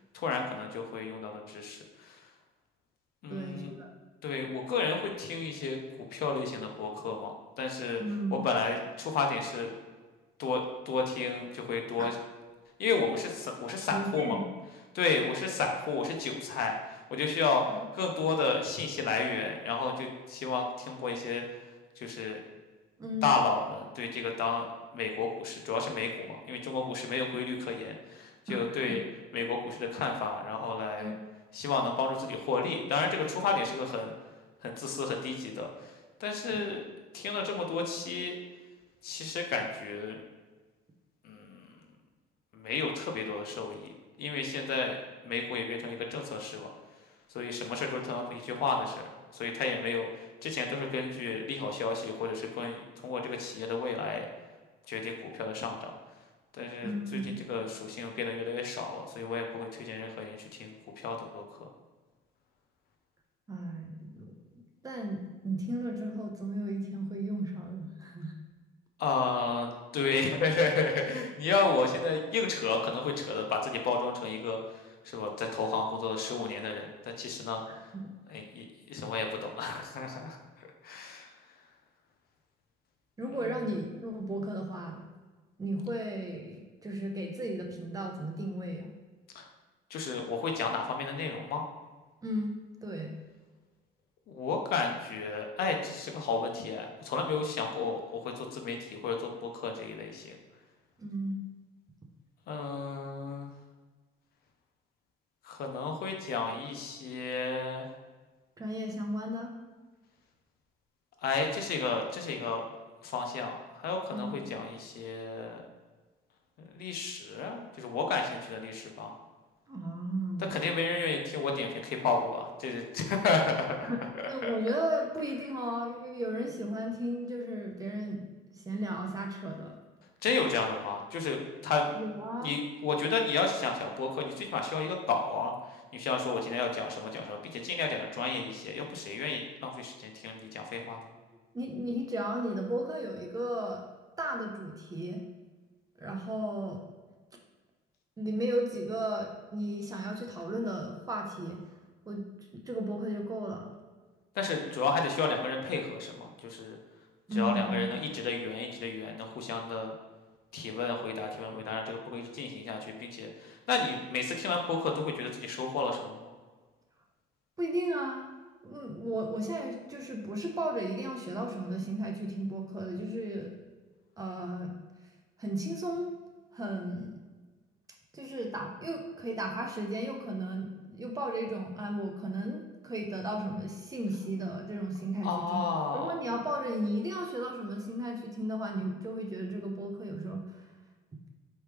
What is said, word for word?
突然可能就会用到的知识。对，是嗯，的。对，我个人会听一些股票类型的博客嘛，但是我本嗯来出发点是多多听就会多，因为我们是散我是散户嘛，理解。对，我是散户，我是韭菜，我就需要更多的信息来源，然后就希望听过一些就是大嗯佬们对这个当美国股市，主要是美股嘛，因为中国股市没有规律可言，就嗯嗯对美国股市的看法，然后来嗯希望能帮助自己获利。当然，这个出发点是个很很自私、很低级的，但是听了这么多期，其实感觉没有特别多的受益，因为现在美股也变成一个政策市了，所以什么事都是特朗普一句话的事儿，所以他也没有之前都是根据利好消息或者是关通过这个企业的未来决定股票的上涨，但是最近这嗯。个属性变得越来越少了，所以我也不会推荐任何人去听股票的播客。哎，但你听了之后，总有一天会用上的。啊、对，你要我现在硬扯，可能会扯的把自己包装成一个是吧，在投行工作了十五年的人，但其实呢，哎，一什么也不懂。如果让你录播客的话，你会就是给自己的频道怎么定位啊？就是我会讲哪方面的内容吗？嗯，对。我感觉，哎，这是个好问题哎，我从来没有想过我会做自媒体或者做播客这一类型。嗯嗯，可能会讲一些，专业相关的。哎，这是一个这是一个方向，还有可能会讲一些历史，就是我感兴趣的历史吧。但肯定没人愿意听我点评 K-pop 吧？这是嗯，我觉得不一定哦，有人喜欢听就是别人闲聊瞎扯的。真有这样的吗？就是他，有啊。你，我觉得你要是想讲播客，你最起码需要一个稿啊。你需要说我今天要讲什么讲什么，并且尽量讲的专业一些，要不谁愿意浪费时间听你讲废话呢？你你只要你的播客有一个大的主题，然后里面有几个你想要去讨论的话题，我这个播客就够了。但是主要还得需要两个人配合，是吗？就是只要两个人能嗯。一直的圆，一直的圆，能互相的提问回答，提问回答，让这个播客一直进行下去，并且，那你每次听完播客都会觉得自己收获了什么？不一定啊。嗯，我我现在就是不是抱着一定要学到什么的心态去听播客的，就是呃很轻松，很就是打又可以打发时间，又可能又抱着一种啊我可能可以得到什么信息的这种心态去听。如果你要哦，抱着你一定要学到什么心态去听的话，你就会觉得这个播客有时候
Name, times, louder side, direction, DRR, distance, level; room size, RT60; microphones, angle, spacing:
voice 1, 0.1-2.3 3.2-3.7 4.2-5.8 6.1-8.0 8.3-9.7 10.4-12.2 12.8-14.4 14.9-21.4 22.0-22.4 23.2-24.7 24.9-29.0 29.3-31.1 31.5-34.1 34.6-35.9 36.2-36.8 37.1-38.3 39.0-40.2 41.2-41.7 42.5-43.9 44.2-45.0 45.2-46.7 47.3-49.1 49.3-54.3 54.9-55.9 56.5-61.7 69.0-76.9 77.2-77.9 78.3-81.3 83.3-83.4 89.3-89.4 89.9-91.6 94.3-100.4 102.5-103.5 105.4-107.9 111.2-112.6 113.0-115.6 116.6-119.1 120.5-123.9 124.4-124.5 130.2-131.9 132.4-141.1 154.3-156.8 157.3-159.9 160.5-166.3 185.2-186.1, left 4 dB, 65° left, 4 dB, 0.7 m, -32 dB
voice 2, 3.3-3.9 8.0-8.5 12.0-12.1 13.9-14.5 17.7-17.8 23.0-23.3 28.5-29.0 31.0-31.2 36.5-36.6 56.8-57.4 63.5-68.3 77.7-78.1 83.2-85.1 85.6-88.9 92.2-92.5 92.8-93.1 101.0-101.4 108.6-109.5 114.1-114.5 119.7-120.5 123.8-128.2 128.5-129.7 131.9-132.6 141.5-143.8 144.2-145.2 146.0-146.8 148.2-151.6 152.1-152.2 152.5-153.7 157.3-157.9 167.6-168.3 168.6-173.5 174.2-174.8 175.4-176.1 176.5-177.1 178.1-185.6 185.9-190.7 191.1-191.3, right 1 dB, 20° right, 3 dB, 0.7 m, -35 dB
4.4 x 3.2 x 3.4 m, 1.3 s
cardioid pair, 110°, 17 cm